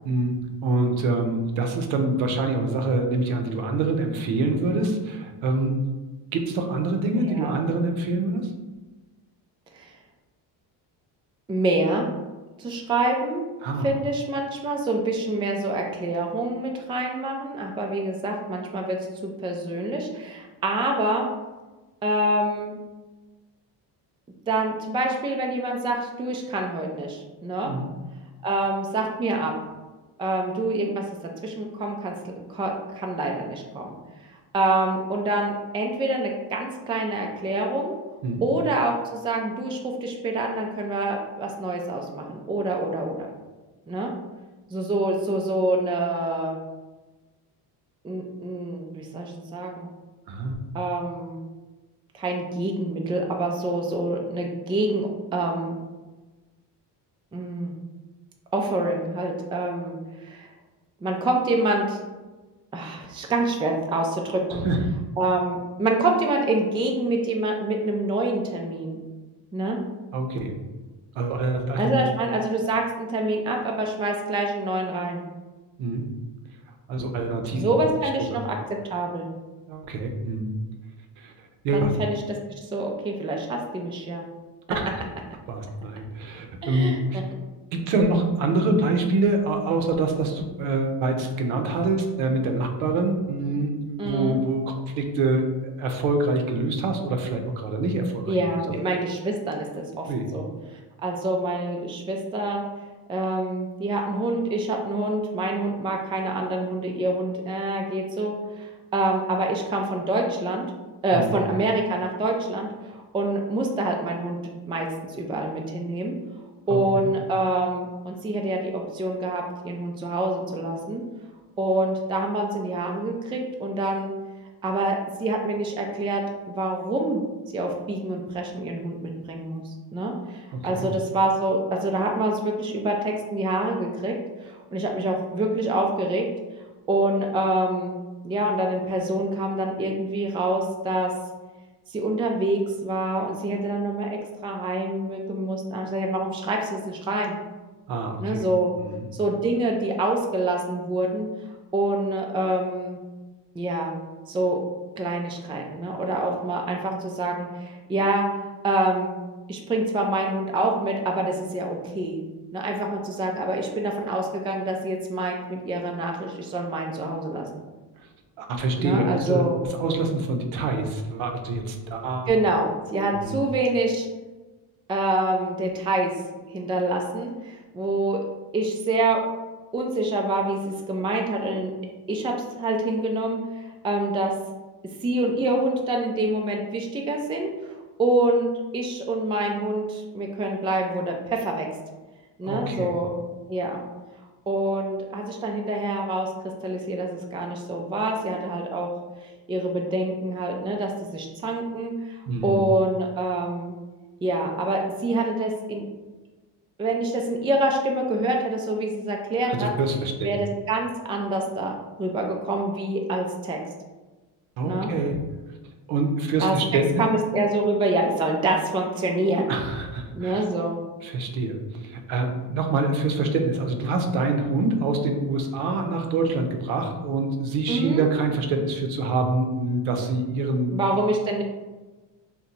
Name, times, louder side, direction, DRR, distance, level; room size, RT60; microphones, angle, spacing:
voice 1, 0.0-5.9 6.3-8.5 13.6-13.9 27.6-27.9 38.2-38.5 50.3-50.6 64.5-64.8 70.1-70.6 71.1-72.0 75.8-76.1 76.9-77.7 78.3-78.4 79.7-80.6 81.2-81.9 84.7-85.0 85.5-87.2 87.7-98.3 100.1-100.3 111.1-111.4 116.7-117.1 130.5-130.9 147.9-148.4 148.8-149.1 168.0-168.1 168.4-169.5 169.8-172.3 173.1-173.4 192.4-192.9 202.3-202.6 209.4-210.3 214.6-215.2 215.9-217.1 219.5-220.4 221.0-230.8, right 3 dB, 80° right, 4 dB, 0.7 m, -25 dB
voice 2, 7.2-7.6 9.8-9.9 11.5-12.1 12.6-13.5 13.8-21.3 22.0-22.7 24.5-27.7 28.4-29.5 30.2-31.0 31.4-34.0 34.5-38.0 38.4-43.3 43.9-44.1 44.7-46.6 48.0-49.9 50.7-51.4 52.1-55.8 57.3-57.7 58.5-60.5 61.0-62.0 62.7-64.6 65.2-69.0 69.5-69.8 71.8-75.2 77.5-79.3 81.7-82.4 82.6-84.2 86.6-87.2 94.0-94.4 98.2-102.6 103.1-110.7 111.0-114.4 114.7-116.2 116.7-121.0 121.6-124.1 124.6-127.2 127.5-134.1 134.4-136.2 136.9-137.9 138.2-141.1 141.9-147.4 148.2-148.7 149.1-151.3 151.7-153.0 153.6-153.9 154.3-154.6 155.0-158.3 158.6-159.1 159.5-162.2 162.5-167.6 168.8-169.6 172.3-174.1 174.9-176.1 176.5-178.2 178.5-179.2 179.7-181.7 182.1-184.3 185.0-187.7 188.0-191.7 192.4-193.2 193.5-193.8 194.5-196.3 196.6-198.9 199.2-203.7 204.2-205.8 206.8-209.7 210.2-213.6 214.6-214.9 216.4-216.6 217.0-219.5 220.1-220.8 227.7-228.1 230.7-231.4, right 2 dB, 10° right, 2 dB, 0.3 m, -26 dB
2.7 x 2.2 x 3.8 m, 1.2 s
cardioid pair, 90°, 47 cm